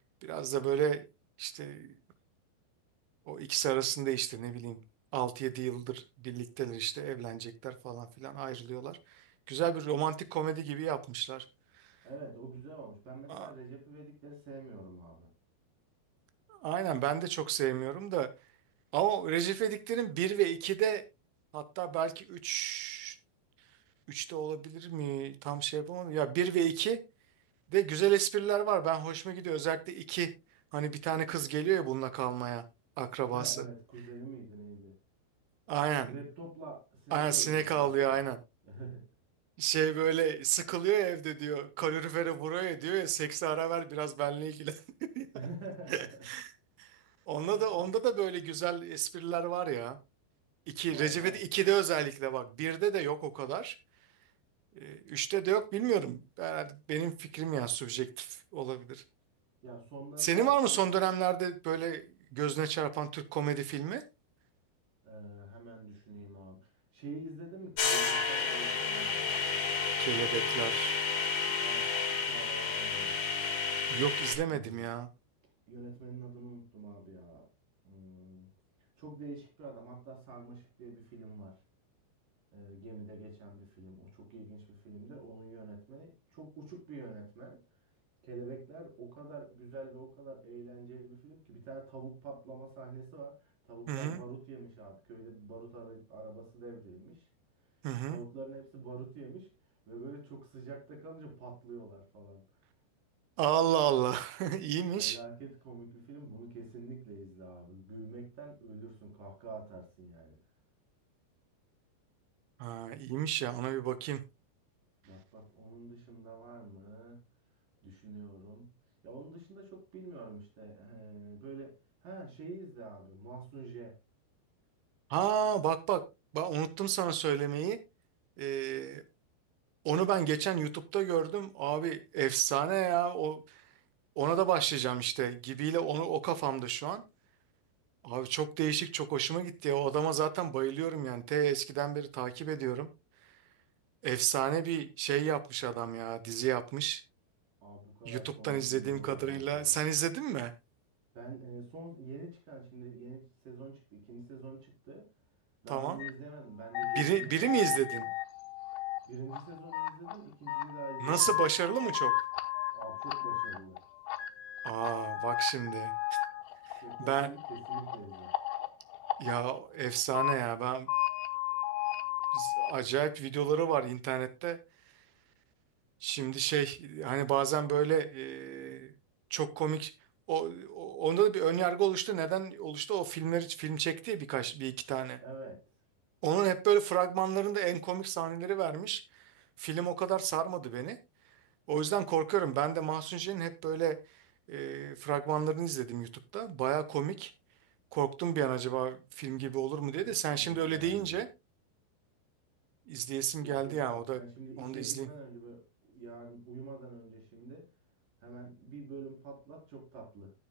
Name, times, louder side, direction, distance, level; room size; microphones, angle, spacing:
voice 1, 0.2-1.0 1.4-2.0 3.3-4.8 5.1-9.0 9.5-11.5 13.3-13.5 16.5-18.3 18.9-21.0 21.5-23.2 24.1-27.0 27.7-30.3 30.7-32.6 33.0-33.6 35.7-36.1 37.1-38.4 39.6-44.8 45.2-45.3 45.9-46.5 46.8-46.9 47.3-50.0 50.8-53.8 54.7-59.0 60.2-62.1 62.3-64.0 70.0-71.0 73.9-75.1 93.9-94.2 97.8-98.2 103.4-105.2 112.6-114.2 125.1-126.0 126.3-127.8 128.4-129.0 129.9-133.6 134.2-137.0 138.0-142.9 144.0-147.0 148.1-148.2 148.4-150.5 155.7-156.0 157.0-158.1 161.0-162.1 164.6-165.9 166.7-167.3 169.2-170.9 172.3-174.6 176.0-178.9 179.3-179.9 180.3-185.2 186.2-189.0 189.6-191.0 191.7-194.0 194.5-197.3 197.9-201.3 202.9-204.2 204.6-205.1, right 11 dB, 85° right, 3.3 m, -31 dB
voice 2, 12.0-15.3 33.3-34.9 36.1-38.2 38.7-39.1 45.3-46.3 47.5-47.9 50.9-51.4 59.6-60.9 65.0-69.2 71.4-73.2 74.5-74.9 75.7-77.5 77.8-78.5 79.0-81.6 82.5-87.6 88.2-97.3 98.1-99.5 99.9-102.4 105.0-110.4 115.0-117.2 117.8-118.7 119.0-124.0 147.6-149.8 151.1-155.1 155.6-157.7 158.0-158.1 159.1-161.5 162.7-163.8 166.8-168.3 185.2-185.6 200.0-201.2 203.4-207.6 208.2-210.3, right 3 dB, 50° right, 5.4 m, -47 dB
Circular saw crosscutting, 67.8-74.3, left 5 dB, 45° left, 2.2 m, -31 dB
sound 1, 156.0-156.1 156.7-159.0 159.3-160.1 160.5-163.8 164.1-169.4 170.0-170.3 170.7-172.7, left 17 dB, 80° left, 3.1 m, -34 dB
18.5 x 7.3 x 2.2 m
omnidirectional pair, 5.3 m